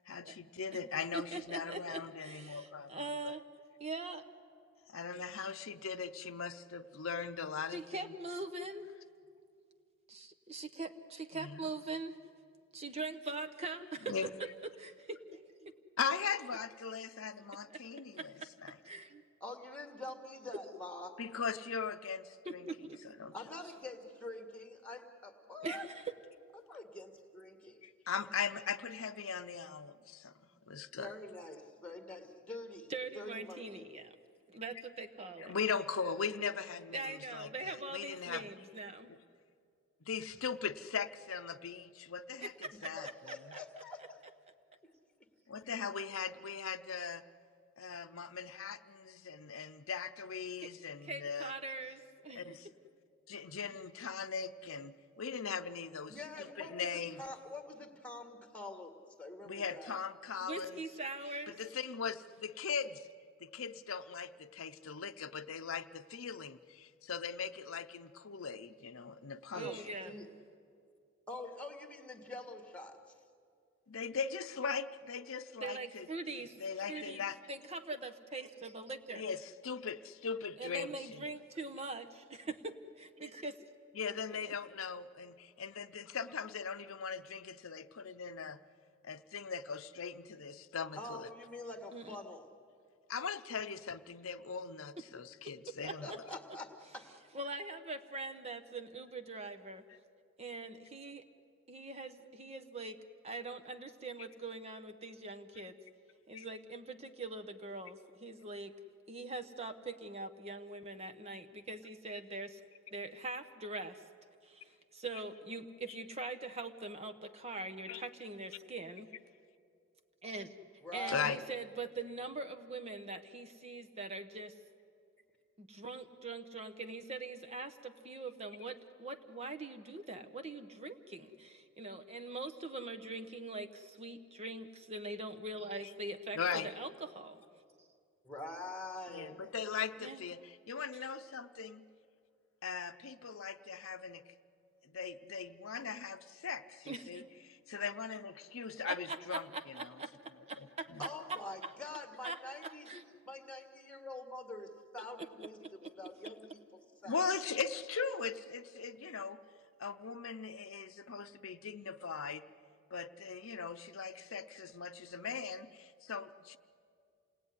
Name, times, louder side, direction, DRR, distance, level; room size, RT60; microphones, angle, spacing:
voice 1, 0.1-3.3 4.9-8.1 11.4-11.6 14.1-14.3 16.0-18.4 18.6-18.8 21.2-22.7 23.0-23.3 27.8-30.3 30.7-31.1 35.4-38.4 39.1-39.2 40.0-42.5 42.8-43.1 45.5-47.2 47.8-51.5 52.4-52.7 53.3-56.2 56.6-57.2 59.5-60.8 61.5-63.0 63.4-69.8 73.9-76.1 76.6-77.4 79.2-81.2 84.0-88.6 89.0-91.3 93.1-96.1 106.3-106.5 117.9-118.0 121.1-121.4 136.4-136.7 139.1-141.8 142.6-144.2 144.8-149.5 149.8-149.9 151.0-151.1 157.1-159.4 159.8-162.4 162.9-166.6, left 6 dB, 80° left, 10 dB, 0.7 m, -39 dB
voice 2, 1.1-3.4 3.8-4.2 7.7-8.9 10.1-12.1 12.7-14.2 14.8-15.7 17.7-17.8 18.2-18.3 18.8-19.2 22.5-23.1 25.6-26.1 32.9-34.1 34.5-35.5 36.9-39.1 42.4-42.9 43.5-43.6 50.6-50.7 51.0-52.4 60.4-61.6 69.5-70.1 75.6-76.5 76.9-79.3 80.6-83.6 84.4-84.5 91.9-92.2 95.8-96.4 97.3-99.8 100.4-101.2 101.7-103.0 103.2-105.8 106.3-108.7 109.1-112.6 112.9-114.0 114.4-119.1 120.2-120.5 120.9-124.5 125.6-137.4 140.0-140.2 146.9-147.2 148.9-150.1 150.5-151.7 152.2-153.0, right 2 dB, 30° right, 9 dB, 1.0 m, -43 dB
voice 3, 19.4-21.2 23.3-25.9 26.5-27.8 31.0-34.1 43.0-44.2 44.8-44.9 56.1-60.0 69.5-70.3 71.3-73.0 91.0-92.5 96.0-97.1 120.8-121.4 138.2-139.4 151.0-152.9 153.3-157.2, left 2 dB, 5° left, 5 dB, 1.9 m, -46 dB
28.0 x 19.0 x 9.8 m, 2.3 s
head